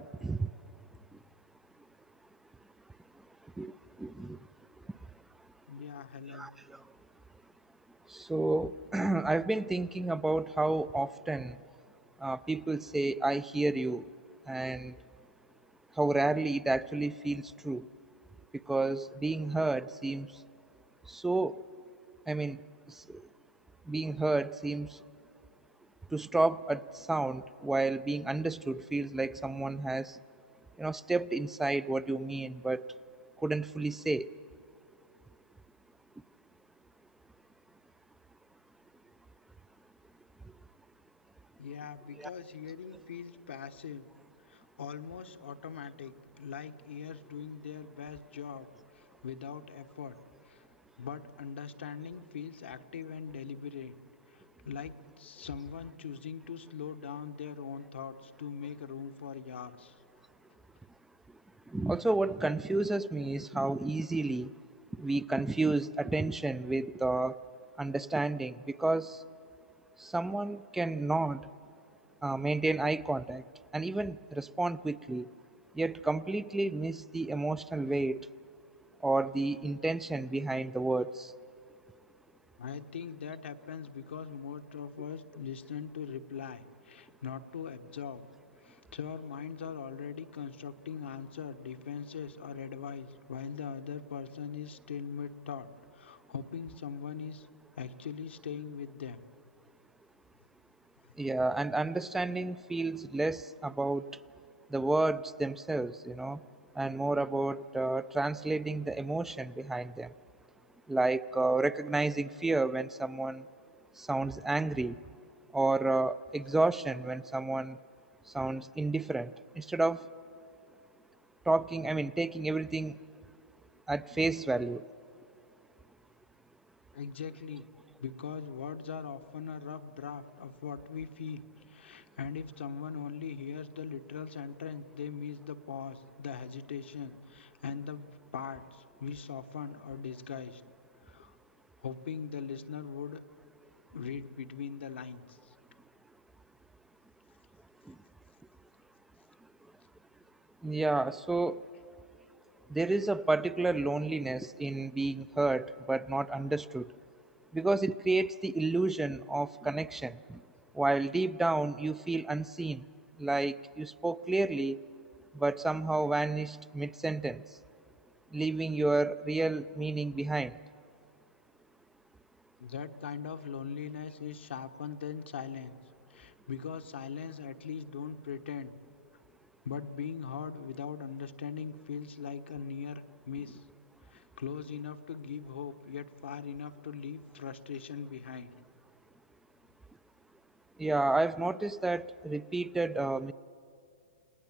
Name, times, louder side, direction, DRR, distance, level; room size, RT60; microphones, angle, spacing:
voice 1, 4.0-4.4 6.3-6.5 8.1-11.6 12.2-14.0 14.5-14.9 16.0-17.8 18.7-20.3 21.1-21.5 22.3-22.6 23.1-23.2 23.9-25.0 26.1-26.8 27.1-30.2 30.8-32.8 33.4-34.3 42.2-42.3 61.7-64.5 65.0-67.4 67.8-69.2 70.0-71.4 72.2-73.4 73.7-75.3 75.8-78.2 79.0-81.3 101.2-104.0 104.7-106.4 106.8-110.1 110.9-113.4 114.0-115.0 115.5-117.8 118.3-120.0 121.5-123.0 123.9-124.8 150.6-151.6 152.7-156.9 157.5-160.4 160.8-162.8 163.2-164.8 165.3-167.4 168.3-170.5 190.8-193.3, right 2 dB, 5° right, 17 dB, 0.5 m, -31 dB
voice 2, 5.7-6.5 41.6-44.0 44.5-48.7 49.2-50.2 50.5-50.6 51.0-53.9 54.6-59.9 82.6-88.2 88.6-95.7 95.9-97.5 97.8-99.2 126.9-127.7 128.0-140.6 141.1-141.3 141.8-143.2 143.9-145.4 172.6-175.7 176.1-178.8 179.6-183.6 184.1-188.5, left 6 dB, 75° left, 6 dB, 1.3 m, -41 dB
29.0 x 19.0 x 7.5 m, 2.5 s
hypercardioid pair, 125°, 6 cm